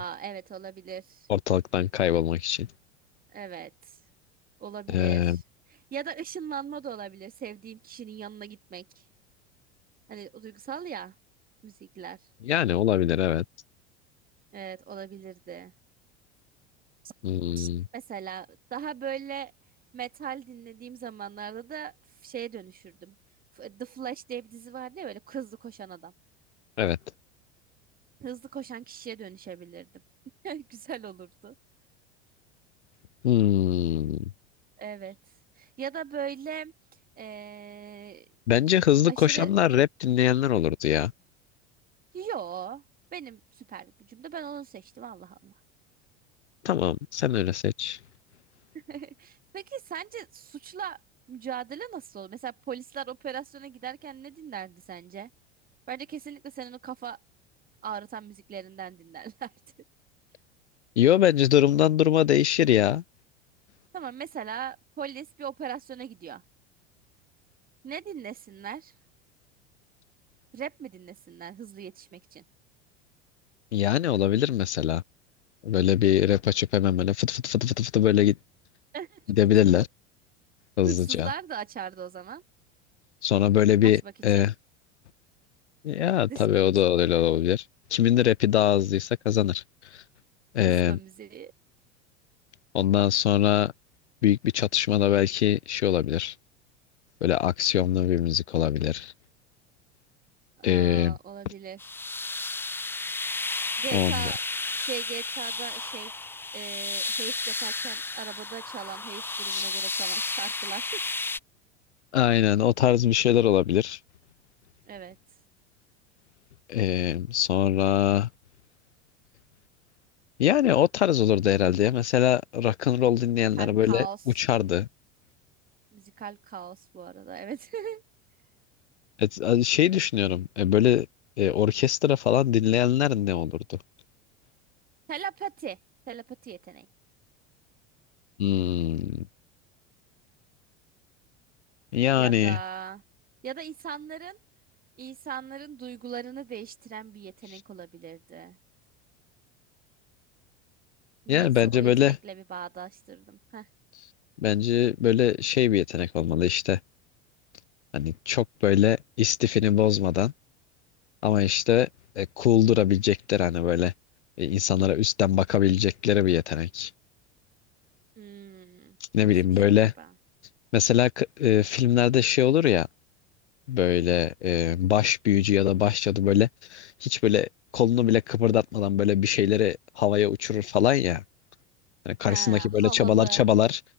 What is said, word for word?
Aa, evet olabilir. Ortalıktan kaybolmak için. Evet. Ee, Olabilir. Ya da ışınlanma da olabilir. Sevdiğim kişinin yanına gitmek. Hani o duygusal ya müzikler. Yani olabilir, evet. Evet olabilirdi. Hmm, Mesela daha böyle metal dinlediğim zamanlarda da şeye dönüşürdüm. F- The Flash diye bir dizi vardı ya böyle hızlı koşan adam. evet. Hızlı koşan kişiye dönüşebilirdim. Güzel olurdu. Hmm. Evet. Ya da böyle eee, Bence hızlı aşırı koşanlar rap dinleyenler olurdu ya. yo benim süper gücümde ben onu seçtim Allah Allah. Tamam, sen öyle seç. Peki sence suçla mücadele nasıl olur? Mesela polisler operasyona giderken ne dinlerdi sence? Bence kesinlikle senin o kafa ağrıtan müziklerinden dinlerlerdi. Yo, bence durumdan duruma değişir ya. Tamam mesela polis bir operasyona gidiyor. Ne dinlesinler? Rap mi dinlesinler hızlı yetişmek için? Yani olabilir mesela. Böyle bir rap açıp hemen böyle fıt fıt fıt fıt fıt böyle git gidebilirler hızlıca. Hırsızlar da açardı o zaman. Sonra böyle bir Kaçmak e, için. ya tabii Disco o da müziği. öyle olabilir. Kimin rapi daha hızlıysa kazanır. E, Disco müziği. Ondan sonra büyük bir çatışmada belki şey olabilir. Böyle aksiyonlu bir müzik olabilir. E, Aa, olabilir. onda. G T A şey G T A'da şey e, heist yaparken arabada çalan heist grubuna göre çalan şarkılar. Aynen o tarz bir şeyler olabilir. Evet. E, sonra yani o tarz olurdu herhalde ya. Mesela rock and roll Müzikal dinleyenler böyle kaos. uçardı. Müzikal kaos bu arada. Evet. Et- Şey düşünüyorum. e, Böyle e, orkestra falan dinleyenler ne olurdu? Telepati. Telepati yeteneği. Hmm, Ya yani da ya da insanların insanların duygularını değiştiren bir yetenek olabilirdi. yani Neyse o bence böyle yetenekle bir bağdaştırdım. Heh. bence böyle şey bir yetenek olmalı işte. Hani çok böyle istifini bozmadan ama işte e, cool durabilecekleri hani böyle e, insanlara üstten bakabilecekleri bir yetenek. Hmm, Ne nasıl bir bileyim şey böyle acaba? mesela k- e, filmlerde şey olur ya böyle e, baş büyücü ya da baş cadı böyle hiç böyle kolunu bile kıpırdatmadan böyle bir şeyleri havaya uçurur falan ya. Yani karşısındaki Ha, böyle çabalar havalı. çabalar.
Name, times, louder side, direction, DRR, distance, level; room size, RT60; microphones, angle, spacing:
voice 1, 0.0-1.3 3.3-3.9 4.6-5.4 5.9-8.9 10.1-11.1 11.6-12.2 14.5-15.7 17.0-17.1 17.6-19.5 19.9-21.9 22.2-23.2 23.5-26.1 28.2-29.9 30.4-31.5 34.8-35.2 35.6-36.7 37.2-38.3 39.1-39.5 42.1-42.8 43.1-45.5 48.9-51.0 51.3-55.3 55.9-57.2 57.8-59.5 63.9-66.4 67.8-68.9 70.5-72.4 78.9-79.2 80.9-82.4 83.8-84.5 86.2-86.8 90.6-91.5 100.6-101.9 103.8-104.4 104.8-106.1 106.5-111.0 114.9-115.2 123.6-124.2 125.9-128.0 135.1-135.8 136.1-136.9 142.2-143.0 143.4-144.4 145.0-148.6 151.3-153.7 168.2-169.0 169.2-169.3 169.7-170.1 182.2-183.4, right 8 dB, 25° right, 1.9 m, -39 dB
voice 2, 1.3-2.7 4.9-5.4 12.4-13.4 17.2-17.8 26.8-27.0 33.2-34.2 38.5-41.1 46.6-48.0 61.0-63.0 73.7-75.0 75.6-78.3 79.4-79.9 80.8-81.3 83.2-84.5 85.8-87.6 87.9-89.6 89.9-90.0 90.5-91.0 92.7-93.7 94.2-96.3 97.2-99.1 100.6-101.1 103.9-104.3 109.5-109.6 112.1-114.0 116.7-118.3 120.4-124.1 124.4-124.9 129.2-131.1 131.4-133.8 138.4-139.3 141.9-142.6 151.3-152.2 154.4-156.8 157.9-160.3 161.2-161.9 162.2-163.9 164.4-166.9 169.1-169.9 170.7-172.9 173.7-181.2 182.1-183.8, left 11 dB, 80° left, 0.5 m, -23 dB
sound 1, 101.8-111.4, left 3 dB, 5° left, 0.6 m, -32 dB
open air
figure-of-eight pair, 80°, 33 cm